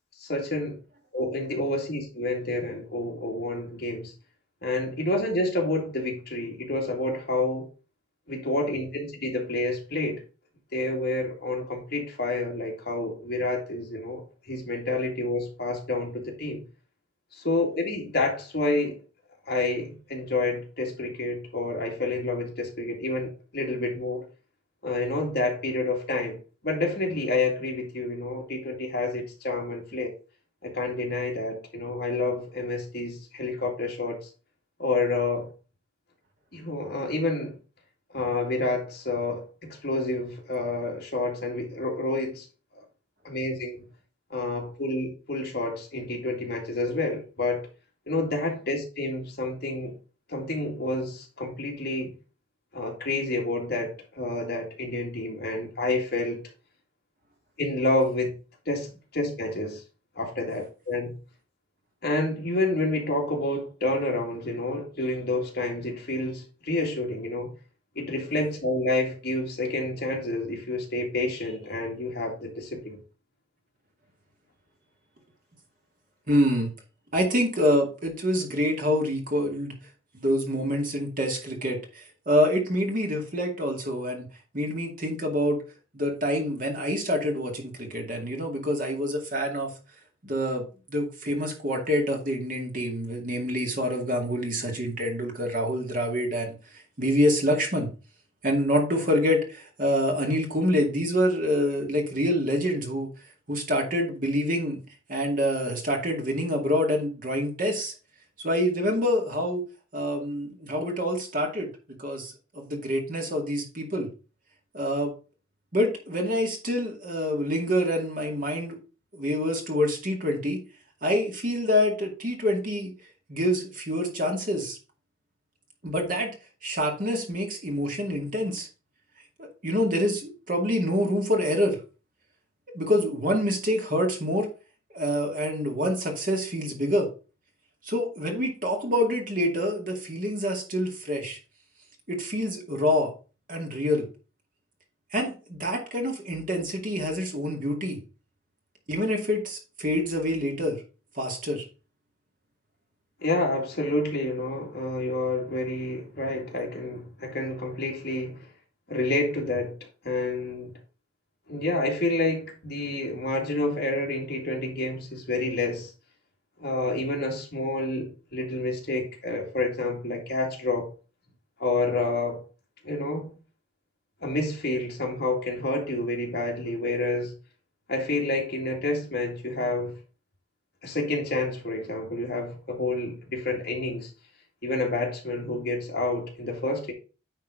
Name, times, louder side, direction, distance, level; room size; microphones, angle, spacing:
voice 1, 0.2-0.8 1.1-4.1 4.6-7.7 8.3-10.2 10.7-16.6 17.3-19.0 19.5-24.2 24.8-26.4 26.6-30.1 30.6-34.3 34.8-35.5 36.5-37.6 38.1-42.5 43.2-43.8 44.3-47.7 48.1-50.0 50.3-52.1 52.7-56.4 57.6-58.3 58.7-59.8 60.2-61.1 62.0-67.5 68.0-73.0 153.2-158.5 158.9-159.8 160.0-160.7 161.5-165.9 166.6-170.9 171.6-172.4 172.8-173.4 174.2-177.3 177.9-179.9 180.8-184.1 184.6-186.9, left 2 dB, 50° left, 2.3 m, -29 dB
voice 2, 76.3-76.7 77.1-79.8 80.1-84.3 84.5-85.6 85.9-89.7 90.2-90.6 90.9-96.5 97.0-97.9 98.4-103.1 103.5-104.8 105.1-107.9 108.4-109.7 109.9-111.7 112.0-114.1 114.7-115.1 115.7-118.8 119.1-120.6 121.0-122.9 123.3-124.8 125.8-126.3 126.6-128.7 129.4-131.8 132.7-134.5 134.9-137.1 137.8-141.4 142.1-143.1 143.5-144.1 145.1-148.0 148.9-150.8 151.2-151.7, equal, 45° right, 2.2 m, -26 dB
9.5 x 3.8 x 4.9 m
head